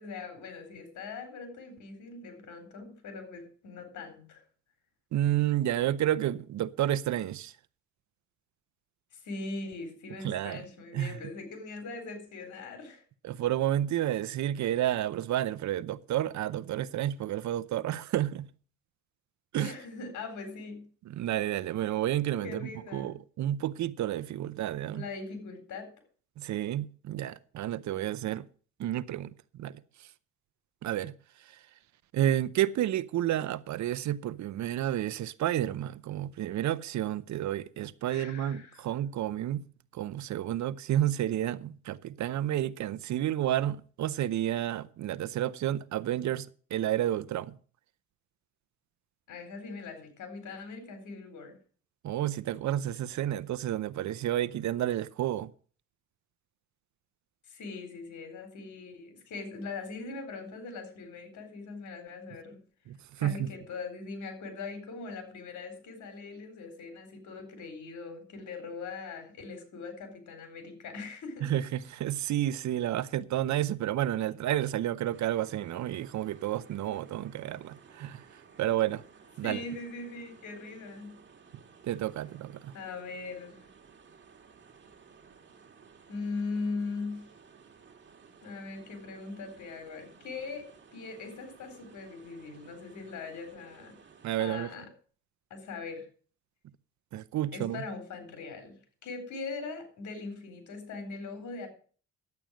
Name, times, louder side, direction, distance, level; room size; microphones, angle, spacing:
voice 1, 0.0-4.4 9.1-13.0 19.6-20.8 22.4-23.1 24.9-25.9 38.1-38.8 49.3-51.6 57.5-62.6 63.2-71.5 79.4-81.2 82.7-83.7 86.1-87.3 88.4-94.0 94.4-94.9 95.5-96.1 97.5-101.7, left 3 dB, 75° left, 4.0 m, -41 dB
voice 2, 5.1-7.5 10.2-10.7 10.9-11.2 13.2-18.5 19.5-19.7 21.1-25.0 26.4-28.4 28.8-29.8 30.8-31.1 31.5-31.6 32.1-39.7 39.9-47.6 52.0-55.5 62.9-63.5 71.4-78.2 78.6-79.0 79.4-79.6 81.8-82.7 94.2-94.7 97.1-97.8, right 12 dB, 70° right, 0.7 m, -30 dB
sound 1, 75.1-94.4, right 6 dB, 40° right, 2.2 m, -57 dB
10.5 x 8.8 x 6.3 m
cardioid pair, 90°, 30 cm